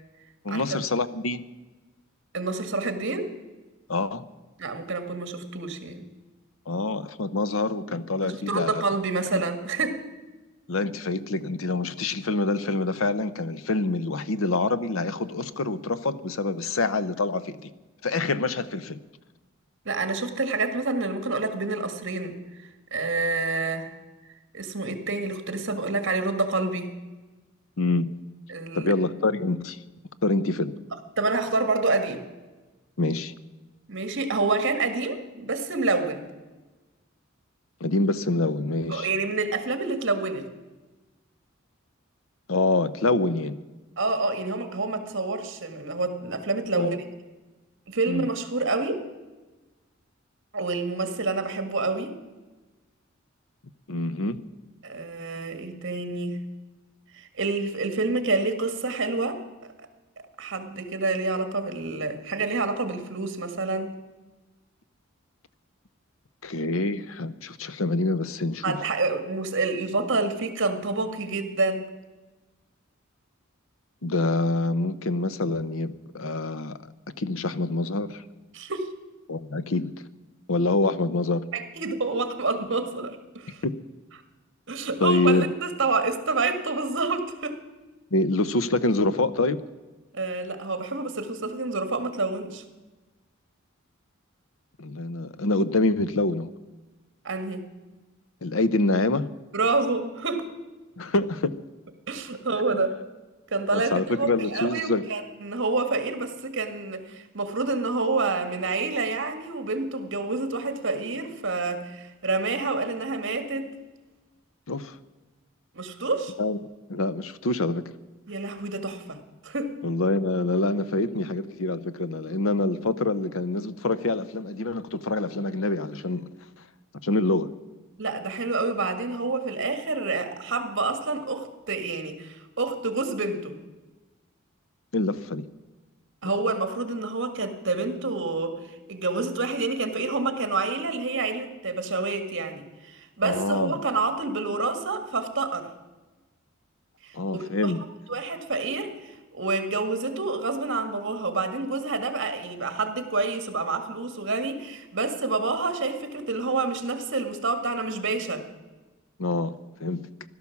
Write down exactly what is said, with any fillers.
والناصر عشان صلاح الدين. الناصر صلاح الدين. اه. لا ممكن اكون ما شفتوش يعني. اه احمد مظهر وكان طالع شفت فيه رد ده. قلبي مثلا. لا انت فايت لك، انت لو ما شفتيش الفيلم ده، الفيلم ده فعلا كان الفيلم الوحيد العربي اللي هياخد اوسكار واترفض بسبب الساعه اللي طالعه في ايديه في اخر مشهد في الفيلم. لا انا شفت الحاجات مثلا اللي ممكن اقول لك بين القصرين. آه اسمه ايه التاني اللي كنت لسه بقول لك عليه، رد قلبي. امم. طب ال... يلا اختاري انت، اختاري انت فيلم. طب انا هختار برضو قديم. ماشي. ماشي، هو كان قديم بس ملون. قديم بس ملون، يعني ماشي. من الافلام اللي اتلونت. اه تلون يعني. اه اه يعني هو هو ما اتصورش، هو الافلام اتلونت. اه. فيلم امم. مشهور قوي، والممثل انا بحبه قوي. امم. آه ايه تاني. الف- الفيلم كان ليه قصة حلوة. حد كده ليه علاقة بال حاجة ليها علاقة بالفلوس مثلا. اوكي أنا ما شفتش افلام قديمه بس حد نشوف. ح- مس- البطل فيه كان طبقي جدا. ده ممكن مثلا يبقى، اكيد مش احمد مظهر. ولا اكيد، ولا هو احمد مظهر؟ اكيد هو احمد ناصر. هو اللي انت طيب. استوع- استبعدته بالظبط. إيه، لصوص لكن ظرفاء طيب. آه لا هو بحبه، بس الفلوس كان ظرفاء ما تلونش. انا انا قدامي بيتلون اهو. انهي؟ الايدي الناعمه. برافو. هو ده. كان طالع بس على فيه فكره طبقي قوي، اللصوص. وكان هو فقير، بس كان المفروض ان هو من عيلة يعني، وبنته اتجوزت واحد فقير فرماها وقال انها ماتت. اوف. ما شفتوش؟ لا لا ما شفتوش على فكره. يا لهوي ده تحفة. والله انا لا لا انا فايتني حاجات كتير على فكره، انا لان انا الفتره اللي كان الناس بتتفرج فيها على افلام قديمه انا كنت بتفرج على افلام اجنبي علشان عشان اللغه. لا ده حلو قوي. بعدين هو في الاخر حب اصلا اخت يعني، اخت جوز بنته. ايه اللفه دي؟ هو المفروض ان هو كانت بنته اتجوزت واحد يعني كان فقير، هما كانوا عيلة اللي هي عيلة بشوات يعني. بس هو اه. كان عاطل بالوراثة فافتقر. اه وبنته فهمت. حبت واحد فقير واتجوزته غصب عن باباها. وبعدين جوزها ده بقى يبقى حد كويس وبقى معاه فلوس وغني، بس باباها شايف فكرة اللي هو مش نفس المستوى بتاعنا، مش باشا. اه فهمتك.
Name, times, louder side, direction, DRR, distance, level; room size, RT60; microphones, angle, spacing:
voice 1, 0.4-1.4 3.9-4.2 6.7-8.8 9.3-9.4 10.7-17.7 18.0-19.0 27.8-28.1 28.7-29.8 30.2-30.7 33.0-33.3 37.8-39.1 42.5-43.6 46.7-46.9 48.1-48.2 53.9-54.4 66.4-68.8 74.0-76.8 77.2-78.2 79.3-79.9 80.5-81.5 83.6-83.8 85.0-85.5 88.1-89.6 94.8-96.5 98.4-99.3 101.0-101.5 102.7-102.8 103.7-105.0 114.7-114.9 116.4-116.6 116.9-117.8 119.8-126.2 127.0-127.5 134.9-135.5 143.2-143.8 147.1-147.8 159.2-160.1, left 2 dB, 75° left, 14 dB, 0.8 m, -26 dB
voice 2, 2.3-3.3 4.6-6.1 8.3-10.0 19.9-22.4 22.9-23.9 24.5-26.9 28.5-28.9 31.2-32.2 33.9-36.3 38.9-40.5 44.0-47.0 47.9-49.0 50.5-52.2 54.8-56.4 57.1-59.4 60.4-63.9 68.6-71.9 78.5-78.9 81.5-83.6 84.7-87.6 90.1-92.6 97.2-97.7 99.5-100.5 102.1-102.9 103.5-113.7 115.7-116.3 118.3-119.2 119.4-119.7 128.0-133.6 136.2-145.7 147.0-147.7 148.1-158.4, right 3 dB, 60° right, 8 dB, 1.8 m, -28 dB
16.5 x 12.0 x 7.1 m, 1.2 s
head